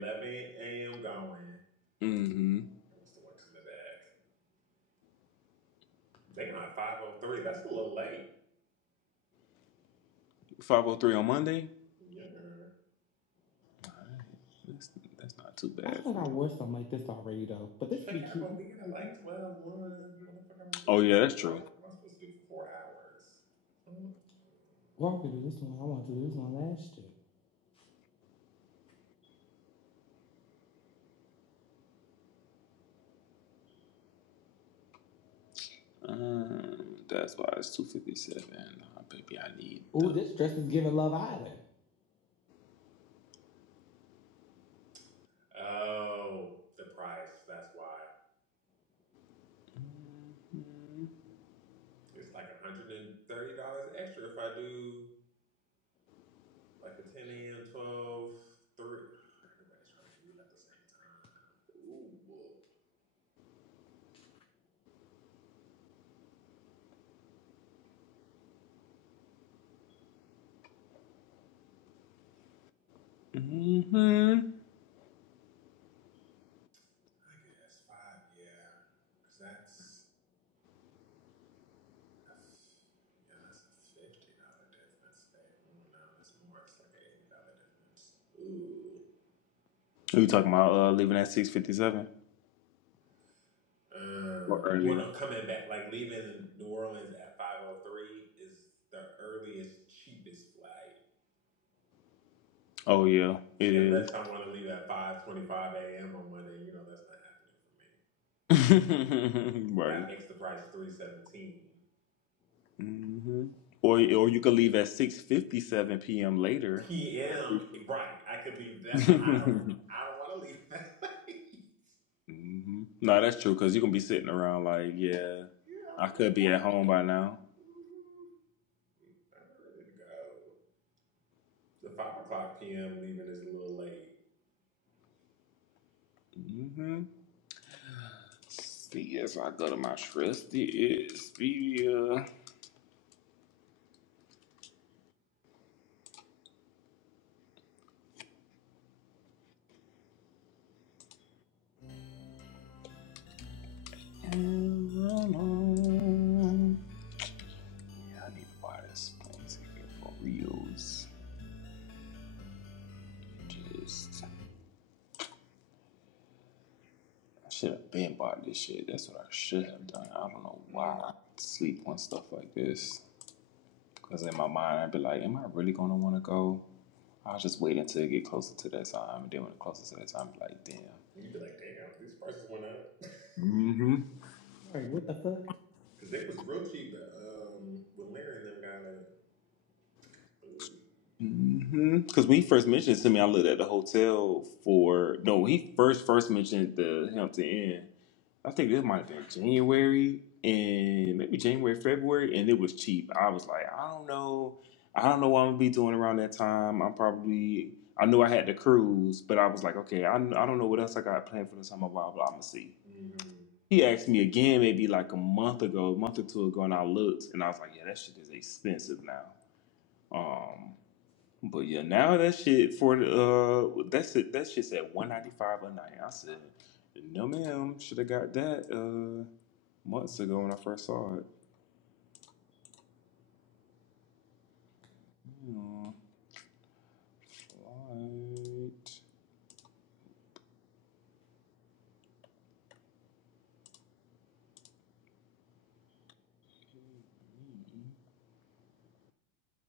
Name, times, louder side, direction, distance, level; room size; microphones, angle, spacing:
voice 1, 0.0-1.6 3.1-4.1 6.3-8.2 12.0-12.7 18.1-20.7 21.4-21.6 21.8-23.4 23.9-24.1 45.5-46.5 46.8-48.1 52.1-55.1 56.8-59.5 59.9-60.3 60.9-61.3 61.7-62.5 77.2-78.8 79.3-80.0 82.3-82.8 83.3-84.1 84.4-86.7 87.0-87.6 88.0-89.0 93.9-98.6 98.9-100.9 103.7-107.3 109.9-111.8 113.9-114.1 116.8-119.5 119.9-121.6 122.4-122.5 125.1-125.2 125.7-126.7 127.6-128.3 129.0-130.5 131.8-134.1 170.7-171.0 181.1-183.5 186.0-189.0 190.4-190.8 212.8-213.4, right 2 dB, 15° right, 2.5 m, -43 dB
voice 2, 2.0-2.7 10.6-11.7 13.8-14.2 14.7-14.8 15.2-16.3 20.7-21.6 35.5-35.8 36.0-39.8 49.8-51.1 73.3-74.5 90.1-92.1 94.5-95.0 102.9-104.0 108.5-110.0 112.8-113.5 113.8-116.8 117.5-117.6 118.9-119.7 122.3-125.5 126.0-127.4 136.4-137.1 137.7-138.2 138.5-142.3 154.0-156.8 157.2-157.3 158.1-159.1 159.5-159.6 160.0-161.1 163.5-164.2 165.2-165.3 167.4-171.1 171.4-173.0 174.1-176.6 177.3-181.0 183.4-184.6 190.6-190.7 191.2-197.9 198.4-200.2 200.4-204.5 204.9-207.7 208.0-212.7 213.7-219.3 220.1-220.7 221.4-226.5 227.0-229.3 229.9-231.2 235.4-235.9 237.3-239.0 247.5-247.8, left 16 dB, 70° left, 0.5 m, -29 dB
voice 3, 15.9-18.4 18.8-19.2 20.0-20.3 25.0-27.1 27.8-27.9 39.9-41.6 57.2-57.3 60.0-60.1 79.8-79.9 169.8-169.9 184.6-185.4 199.1-199.3 226.3-226.4 227.7-227.8, left 6 dB, 15° left, 0.4 m, -35 dB
sound 1, 151.8-164.5, left 2 dB, 30° left, 1.1 m, -48 dB
8.8 x 5.0 x 6.0 m
supercardioid pair, 135°, 42 cm